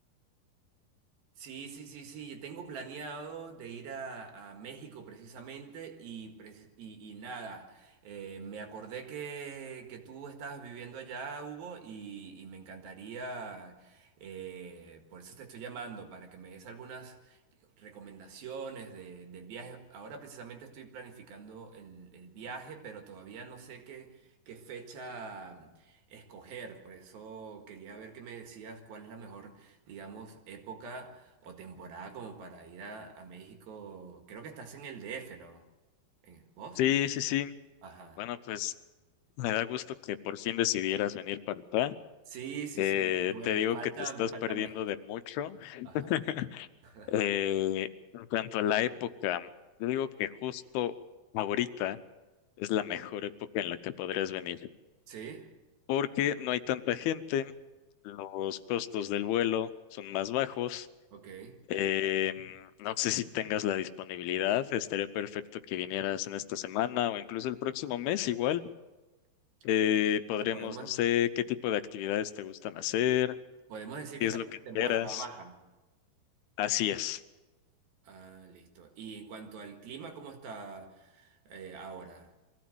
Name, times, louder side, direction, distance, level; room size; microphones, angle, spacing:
voice 1, 1.4-17.4 17.8-24.2 24.5-35.6 36.2-36.8 37.8-38.2 42.3-44.7 45.9-46.1 46.8-47.1 55.1-55.5 61.1-61.6 70.4-70.9 73.7-74.4 74.7-75.6 78.1-82.3, right 5 dB, 75° right, 3.6 m, -44 dB
voice 2, 36.8-37.5 38.2-38.7 39.4-42.0 42.8-46.7 47.1-47.9 48.1-49.5 49.8-50.9 51.3-52.0 52.6-54.6 55.9-57.5 58.0-60.9 61.7-65.4 65.7-68.6 69.6-73.4 74.2-74.4 74.8-75.3 76.6-77.2, left 11 dB, 85° left, 2.8 m, -31 dB
23.0 x 15.5 x 7.8 m
omnidirectional pair, 4.4 m